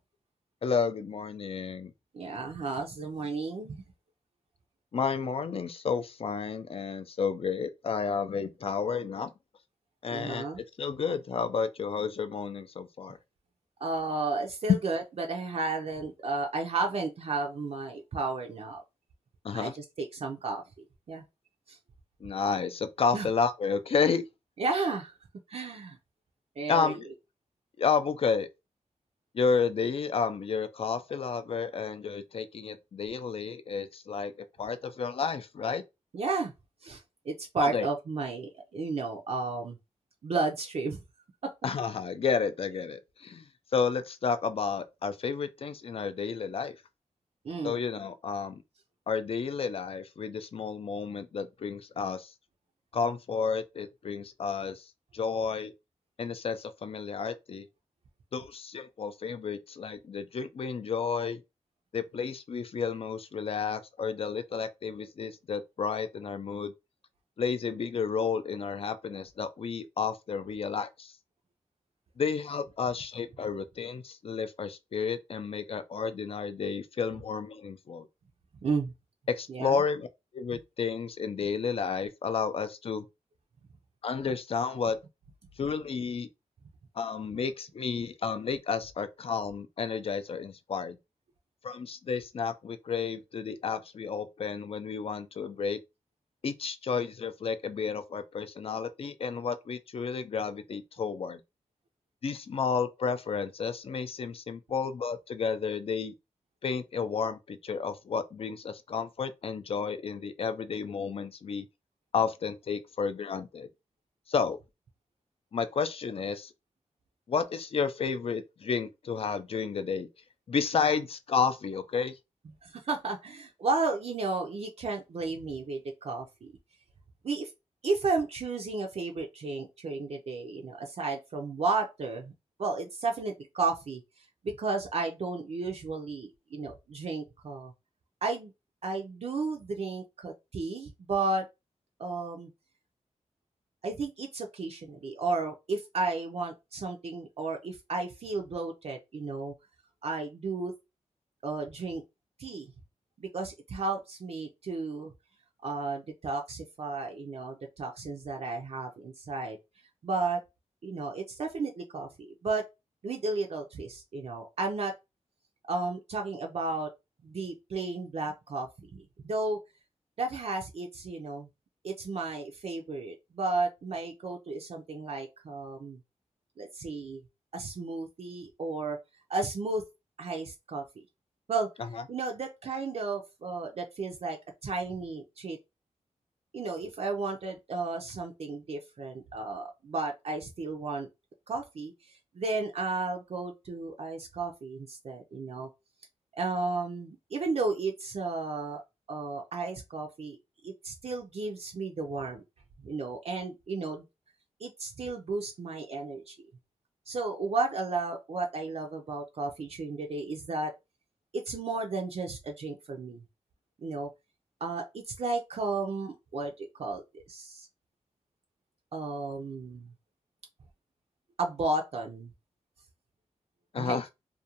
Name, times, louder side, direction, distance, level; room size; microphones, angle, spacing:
voice 1, 0.6-1.9 4.9-9.3 10.0-13.2 19.4-19.7 22.2-24.2 26.7-27.0 27.8-28.5 29.3-35.8 37.6-37.9 41.6-43.5 43.7-46.8 47.6-48.6 49.1-52.3 52.9-54.9 55.1-55.7 56.2-57.7 58.3-61.4 61.9-66.7 67.4-71.1 72.2-78.1 79.3-80.1 80.3-83.1 84.0-85.0 85.6-86.3 87.0-91.0 91.6-95.8 96.4-101.4 102.2-106.1 106.6-111.6 112.1-113.7 114.3-114.6 115.5-116.5 117.3-120.1 120.5-122.2 181.9-182.0 223.7-224.1, left 5 dB, 50° left, 0.3 m, -31 dB
voice 2, 2.1-3.8 10.1-10.6 13.8-18.8 19.5-20.6 21.1-21.2 21.7-21.8 23.1-23.3 24.6-25.1 25.5-26.0 26.6-27.0 36.1-36.5 36.8-39.8 40.2-41.0 41.4-41.5 47.4-47.8 78.6-78.9 79.5-79.8 122.6-126.3 127.2-127.5 127.8-132.3 132.6-134.0 134.4-137.7 138.2-138.5 138.8-141.5 142.0-142.5 143.8-149.5 150.0-150.7 151.4-152.0 152.4-152.7 153.2-155.1 155.6-159.6 160.0-160.4 160.8-162.6 163.0-164.9 165.7-166.9 167.2-169.6 170.2-171.5 171.8-176.0 176.6-177.2 177.5-179.0 179.3-179.8 180.2-181.0 181.5-181.7 182.1-185.6 186.5-191.1 191.5-191.9 192.4-195.7 196.4-198.8 199.1-200.4 200.6-202.4 202.8-204.0 204.6-206.4 207.1-210.7 211.3-213.2 213.8-214.1 214.6-217.7 218.9-219.9 221.4-222.3 223.8-224.0, right 3 dB, 60° right, 0.4 m, -33 dB
2.4 x 2.2 x 2.8 m
wide cardioid pair, 85°, 12 cm